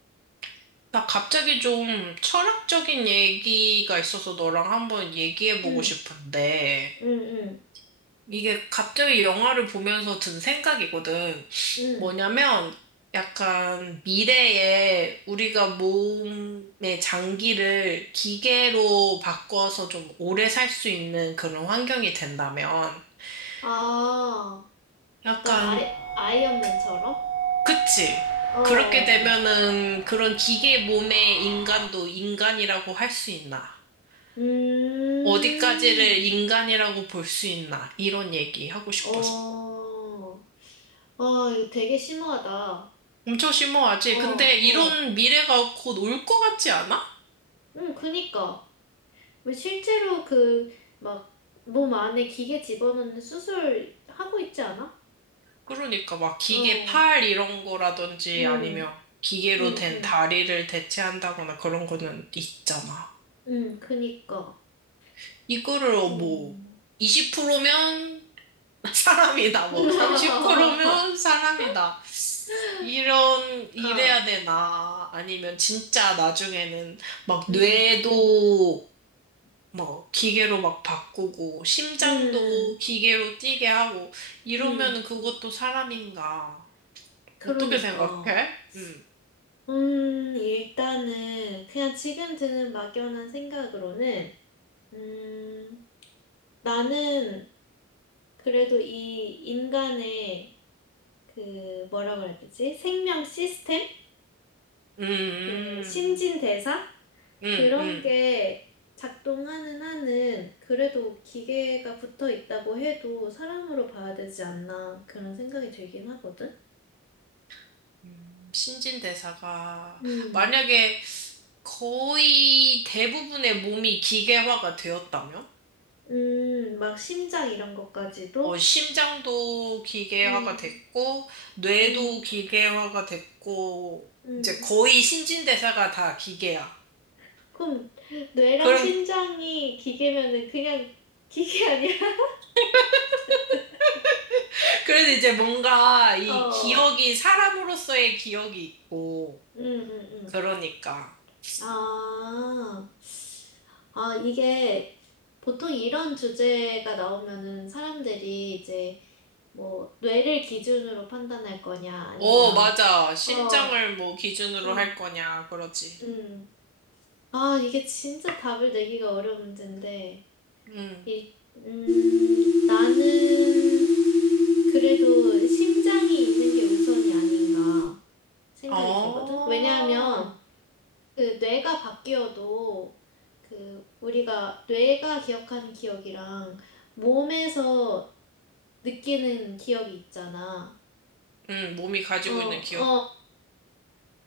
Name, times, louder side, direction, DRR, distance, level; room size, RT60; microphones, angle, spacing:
voice 1, 0.9-6.9 8.3-12.7 13.1-23.7 25.2-25.8 27.7-28.2 28.6-33.8 35.2-39.3 43.3-47.0 55.7-58.9 59.2-63.1 65.2-66.5 67.0-68.3 68.8-72.4 72.8-78.8 79.7-86.6 87.6-89.0 105.0-106.1 107.4-108.0 117.5-117.6 118.0-121.3 121.6-125.4 128.4-133.2 133.5-134.0 134.4-136.7 138.6-138.9 142.6-143.4 143.8-149.4 150.3-151.1 151.4-151.6 162.2-166.0 170.7-171.1 178.7-180.3 191.5-193.0, right 4 dB, 45° right, 5 dB, 0.4 m, -24 dB
voice 2, 7.0-7.6 11.8-12.1 23.6-24.6 25.2-25.9 26.2-27.2 28.5-29.3 34.4-36.2 39.0-40.7 41.2-42.8 44.1-44.9 47.7-48.6 49.4-51.2 51.7-54.9 56.5-57.0 58.4-58.8 59.6-60.1 63.5-64.5 66.1-66.8 69.7-71.0 71.6-71.7 72.5-72.9 73.8-74.1 77.5-77.8 82.0-82.7 84.6-85.0 87.4-88.3 89.7-94.3 94.9-95.8 96.6-97.5 98.4-100.5 101.4-103.9 105.5-106.9 107.6-108.6 109.0-116.5 120.0-120.5 126.1-128.5 130.2-130.8 131.8-132.2 134.2-134.6 137.2-137.3 137.5-140.9 141.3-142.4 144.6-144.8 146.3-146.8 149.5-150.4 151.6-153.4 153.9-154.9 155.5-159.0 159.5-162.7 163.3-163.7 164.6-164.9 166.0-166.5 167.3-170.2 171.1-171.3 171.5-173.9 174.7-178.0 178.6-180.3 181.2-182.9 183.5-186.7 187.0-188.1 188.8-190.7 192.2-193.0, left 3 dB, 65° left, 4 dB, 0.6 m, -28 dB
sound 1, 25.5-31.9, right 8 dB, 80° right, 0.8 m, -29 dB
sound 2, 171.9-177.8, left 3 dB, ahead, 0.7 m, -20 dB
2.5 x 2.1 x 3.7 m, 0.35 s
head